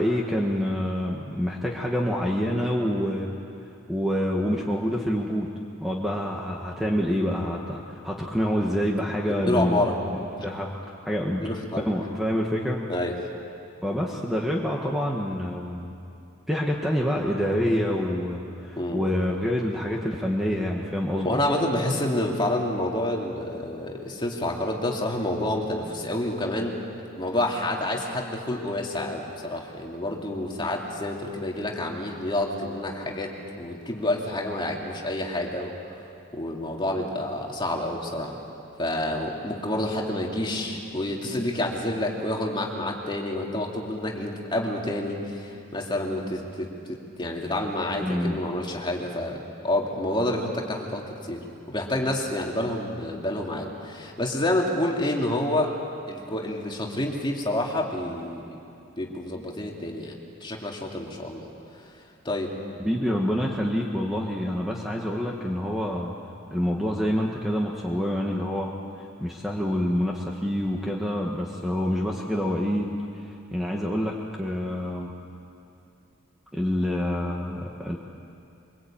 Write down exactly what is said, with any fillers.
ايه كان آه، محتاج حاجة معينة و... و... ومش موجودة في الوجود. اقعد بقى ه- هتعمل ايه بقى، هت... هتقنعه ازاي بحاجة دي من العمارة. ده ح- حاجة دي مش فاهم فاهم الفكرة. أيوة. فبس ده غير بقى طبعا آم، في حاجات تانية بقى إدارية و... مم. وغير الحاجات الفنية، يعني فاهم هو أنا قصدي. عامة بحس إن فعلا موضوع ال- الاستاذ في العقارات ده بصراحة موضوع متنافس قوي، وكمان موضوع حد عايز حد خلقه واسع قوي بصراحة. يعني برضه ساعات زي ما تقول كده يجي لك عميل يقعد يطلب منك حاجات وتجيب له ألف حاجة ما يعجبوش أي حاجة، والموضوع بيبقى صعب قوي بصراحة. فممكن برضه حد ما يجيش ويتصل بيك يعتذر لك وياخد معاك ميعاد تاني، وانت مطلوب منك إن انت تقابله تاني مثلا، وت... ت- ت- يعني تتعامل معاه عادي كأنه ما امم عملش حاجة. ف اه الموضوع ده بيحطك تحت ضغط كتير، وبيحتاج ناس يعني بالهم بالهم عادي. بس زي ما تقول ايه ان هو الكو- الشاطرين فيه بصراحة بي... بيبقوا مظبطين الدنيا. يعني انت شكلك شاطر ما شاء الله. طيب. بيبي ربنا يخليك والله. انا بس عايز اقول لك ان هو الموضوع زي ما انت كده متصوره، يعني اللي هو مش سهل والمنافسة فيه وكده. بس هو مش بس كده، هو ايه يعني، عايز اقول لك آه، ال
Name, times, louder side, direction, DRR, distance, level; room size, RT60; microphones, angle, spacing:
voice 1, 0.0-3.3 3.9-5.5 5.8-9.8 10.1-10.7 11.0-11.5 11.8-12.8 13.8-15.9 16.5-21.4 48.0-48.4 62.8-66.1 66.5-68.7 69.0-75.1 76.5-78.0, equal, ahead, -2 dB, 1.7 m, -27 dB
voice 2, 9.3-10.0 10.4-10.5 11.4-11.9 12.9-13.2 18.8-19.0 21.2-26.8 27.2-35.7 36.3-38.4 38.8-55.7 56.1-58.6 59.0-61.5 62.2-62.6, left 1 dB, 25° left, 0 dB, 2.7 m, -28 dB
24.0 x 24.0 x 8.9 m, 2.6 s
head